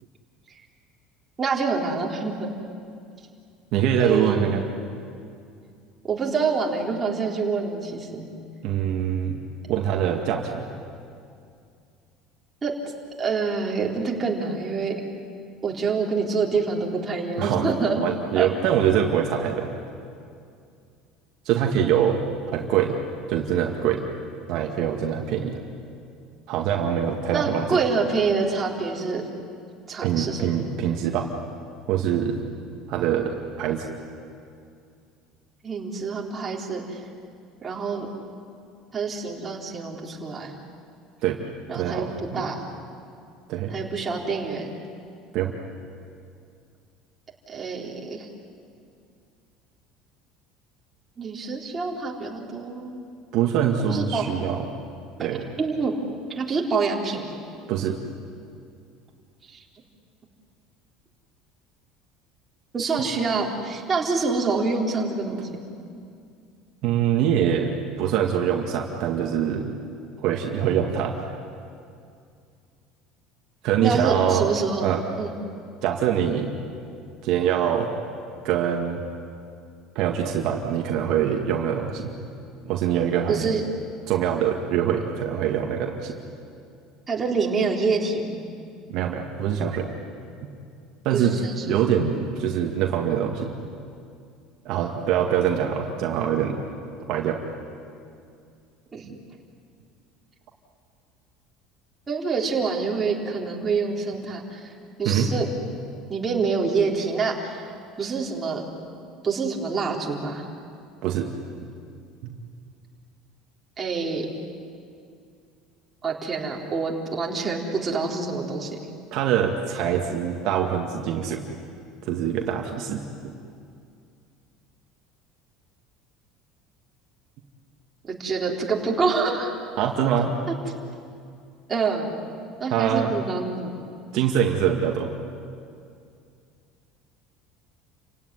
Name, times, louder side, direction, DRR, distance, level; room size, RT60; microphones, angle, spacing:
voice 1, 1.4-2.5 4.0-4.5 6.1-8.3 12.6-12.7 13.2-15.0 15.6-18.0 18.4-18.5 27.3-29.2 29.9-30.5 35.6-37.0 37.6-38.1 38.9-40.5 41.7-42.1 42.3-42.6 43.7-44.7 47.5-48.3 51.2-53.0 53.9-54.3 55.2-55.3 55.6-55.9 56.4-57.3 59.5-59.6 62.7-65.6 73.8-74.8 75.2-75.4 83.3-83.6 87.1-88.4 91.1-91.7 98.9-99.0 102.1-104.7 105.0-105.5 106.1-107.7 108.0-108.6 109.2-110.5 113.8-114.3 116.0-118.8 128.0-129.6 131.7-132.1 132.6-133.7, right 4 dB, 25° right, -2 dB, 4.0 m, -26 dB
voice 2, 3.7-4.6 8.6-9.4 9.7-10.7 17.4-17.7 18.0-19.7 21.5-22.2 22.5-23.0 23.3-24.0 24.5-25.6 26.5-27.8 30.0-31.3 31.9-32.4 32.9-33.9 41.2-41.5 41.7-42.5 43.5-43.7 45.3-45.5 53.3-54.7 55.2-55.4 57.7-58.1 66.8-69.8 70.2-71.2 73.6-74.5 74.8-75.0 75.8-76.5 77.2-77.9 78.4-79.0 80.0-82.1 82.7-83.5 84.1-86.2 88.9-89.9 91.0-91.4 91.7-93.5 94.7-96.6 97.1-97.4 99.0-99.1 105.0-105.3 111.0-111.3 111.6-111.7 119.1-121.4 122.0-123.3 129.8-130.5 132.7-133.2 134.1-135.1, right 9 dB, 60° right, 1 dB, 2.1 m, -24 dB
29.0 x 17.0 x 9.9 m, 2.4 s
cardioid pair, 130°, 0 cm